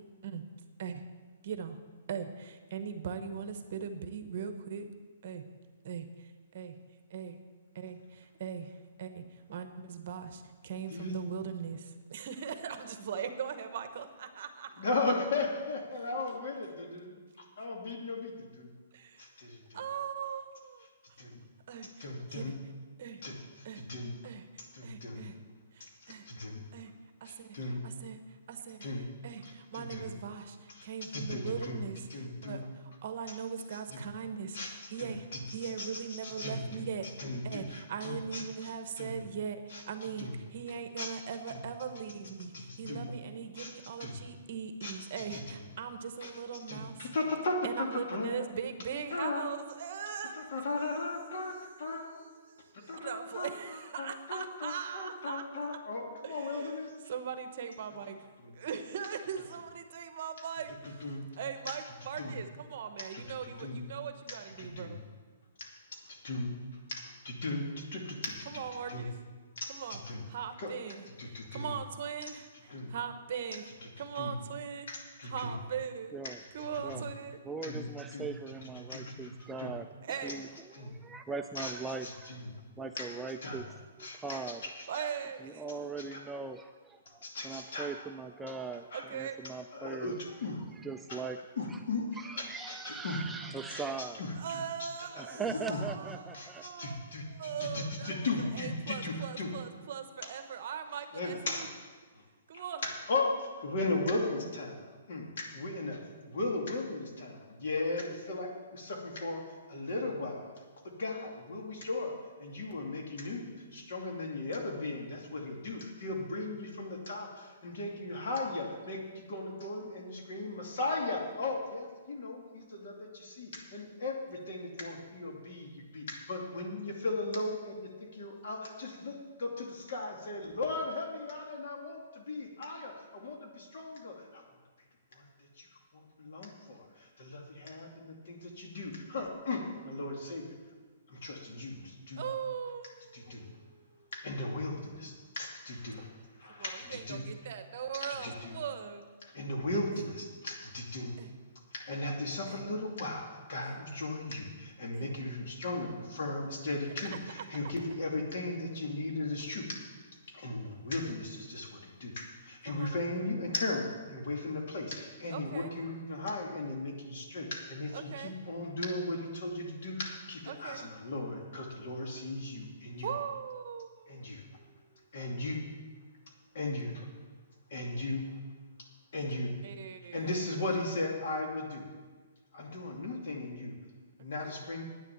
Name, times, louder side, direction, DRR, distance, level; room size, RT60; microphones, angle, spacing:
voice 1, 1.4-1.8 2.1-4.9 5.2-5.4 5.8-6.8 7.1-7.4 7.7-9.2 9.5-14.8 18.9-19.3 19.7-21.2 21.7-22.6 23.0-23.2 23.6-23.8 24.2-24.5 24.8-25.4 25.7-26.3 26.7-26.9 27.2-27.5 27.8-28.2 28.5-28.9 29.2-32.6 33.0-37.2 37.4-47.0 47.6-50.5 51.5-51.7 52.2-55.8 56.2-56.8 57.1-58.3 58.5-61.0 61.4-65.0 68.5-69.1 69.7-70.0 70.3-72.5 72.9-74.9 75.2-76.1 76.5-77.4 80.0-80.4 84.9-85.6 88.9-89.4 94.4-98.2 98.5-101.7 102.5-102.8 142.2-144.1 146.6-149.0 149.9-150.1 151.2-151.3 152.5-152.6 153.6-153.8 154.9-155.1 162.6-163.0 165.3-165.7 167.9-168.3 170.5-170.9 173.0-174.8 179.6-180.4 184.4-184.5, right 7 dB, 50° right, 8 dB, 1.1 m, -40 dB
voice 2, 14.8-17.2 17.6-18.7 19.2-19.8 21.2-21.4 22.0-22.6 23.2-24.1 24.6-25.3 25.8-26.7 27.2-27.8 28.8-29.0 29.4-30.1 30.7-31.8 32.1-32.6 33.3-33.4 33.7-34.0 34.5-34.7 35.0-36.9 37.2-38.7 39.0-39.2 39.7-40.4 41.0-41.1 41.5-41.6 42.5-43.1 43.5-43.7 44.0-44.2 44.8-45.4 46.2-46.3 46.7-48.3 49.1-49.4 50.4-52.0 52.9-56.9 58.4-58.5 60.8-61.3 61.7-61.8 62.2-62.4 63.0-63.8 64.3-65.0 65.6-66.5 66.9-68.6 68.9-69.1 69.6-70.2 70.6-70.7 71.2-71.8 72.7-72.9 74.1-74.3 74.9-75.6 76.2-77.0 77.6-77.9 78.1-78.3 78.8-79.7 80.7-81.0 81.6-82.4 83.0-83.1 83.4-83.6 84.0-85.1 86.0-86.2 87.2-87.9 88.9-89.1 89.7-90.6 91.1-91.2 91.6-93.2 93.7-93.8 94.2-95.9 96.3-99.5 100.2-100.3 101.1-101.7 102.5-104.8 105.1-106.0 106.3-109.4 109.7-110.5 110.8-134.4 135.1-135.7 135.9-140.4 141.1-142.2 143.1-143.5 144.1-146.1 146.4-147.3 147.9-148.6 149.2-151.2 151.7-159.8 160.3-173.1 174.1-174.4 175.1-175.6 176.5-177.1 177.7-178.3 178.8-178.9 179.1-179.5 180.1-181.9 182.5-183.7 184.2-184.8, left 2 dB, 60° left, 1 dB, 2.6 m, -37 dB
voice 3, 77.4-82.4 82.8-83.7 84.0-84.6 85.4-90.2 90.8-91.4 91.7-91.8 92.1-94.2 95.2-96.6, right 4 dB, 5° right, 4 dB, 0.3 m, -40 dB
11.0 x 9.2 x 7.2 m, 1.4 s
hypercardioid pair, 165°, 0 cm